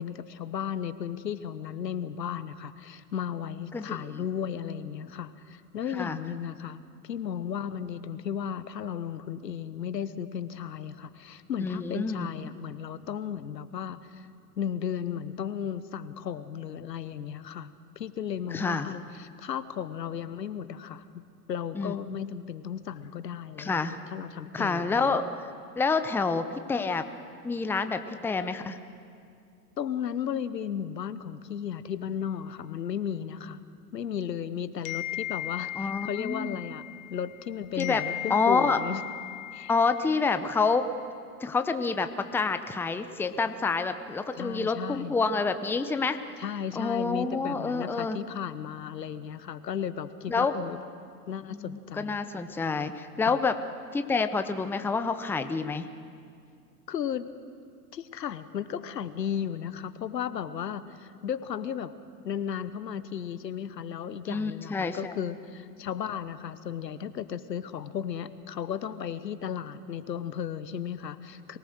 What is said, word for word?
กับชาวบ้านในพื้นที่แถวนั้นในหมู่บ้านนะคะมาไว้ก็ดีขายด้วยอะไรอย่างเงี้ยค่ะ แล้วอค่ะย่างหนึ่งอะค่ะพี่มองว่ามันดีตรงที่ว่าถ้าเราลงทุนเองไม่ได้ซื้อแฟรนไชส์อะค่ะเหมืออืนถ้าแฟรนไชมส์อะเหมือนเราต้องเหมือนแบบว่าหนึ่งเดือนเหมือนต้องสั่งของหรืออะไรอย่างเงี้ยค่ะพี่ก็เลยมองว่าค่ะอะถ้าของเรายังไม่หมดอะค่ะเราอืก็ไม่จำเป็นต้องสั่งก็ได้อะไรอย่างค่ะเงี้ยค่ะถ้าเราทำเอค่ะงแล้วแล้วแถวพี่แต่มีร้านแบบพี่แต่ไหมคะตรงนั้นบริเวณหมู่บ้านของพี่อะที่บ้านนอกอะค่ะมันไม่มีนะคะไม่มีเลยมีแต่รถที่แบบว่า อ๋ เขาเรียกว่าอะไรออะรถที่มันเป็นที่แบบเหมือนรถพุ่อ๋อมพวง อ๋อที่แบบเขาเขาจะมีแบบประกาศขายเสียงตามสายแบบแล้วก็จะใช่มีรถใช่พุ่มพวงอะไรแบบนี้ใช่ไหมใช่อ๋อใช่มีแต่แบบเออนั้นนะเออคะที่ผ่านมาอะไรอย่างเงี้ยค่ะก็เลยแบบคิดแล้วว่าเออน่าสนใจก็น่าสนใจแล้วแบบค่ะพี่แต่พอจะรู้ไหมคะว่าเขาขายดีไหมคือที่ขายมันก็ขายดีอยู่นะคะเพราะว่าแบบว่าด้วยความที่แบบนานๆเข้ามาทีใช่ไหมคะแล้วอีกออืมย่างหนึ่งอะใช่ใช่ค่ะก็คือชาวบ้านนะคะส่วนใหญ่ถ้าเกิดจะซื้อของพวกเนี้ยเขาก็ต้องไปที่ตลาดในตัวอำเภอใช่ไหมคะ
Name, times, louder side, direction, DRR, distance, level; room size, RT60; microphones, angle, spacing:
voice 1, 0.0-14.3 14.6-17.7 18.0-21.0 21.5-23.8 24.1-25.2 29.8-33.6 33.9-36.8 37.1-39.0 39.5-39.7 44.4-45.2 46.4-50.8 51.3-52.2 53.3-53.4 56.9-57.3 57.9-61.9 62.2-71.6, left 8 dB, 90° left, 13 dB, 1.1 m, -35 dB
voice 2, 11.6-12.3 18.5-18.9 21.7-21.9 23.6-24.0 24.5-25.2 25.8-27.0 27.4-28.8 35.7-36.6 37.8-38.0 38.3-38.8 39.7-40.9 41.4-46.2 46.8-48.2 50.3-50.5 51.6-53.6 53.9-55.9 64.3-65.2, left 4 dB, 5° left, 9 dB, 0.6 m, -28 dB
sound 1, 34.8-37.5 37.8-40.4, left 14 dB, 50° left, 1.3 m, -37 dB
23.5 x 18.0 x 6.5 m, 2.4 s
hypercardioid pair, 105°, 49 cm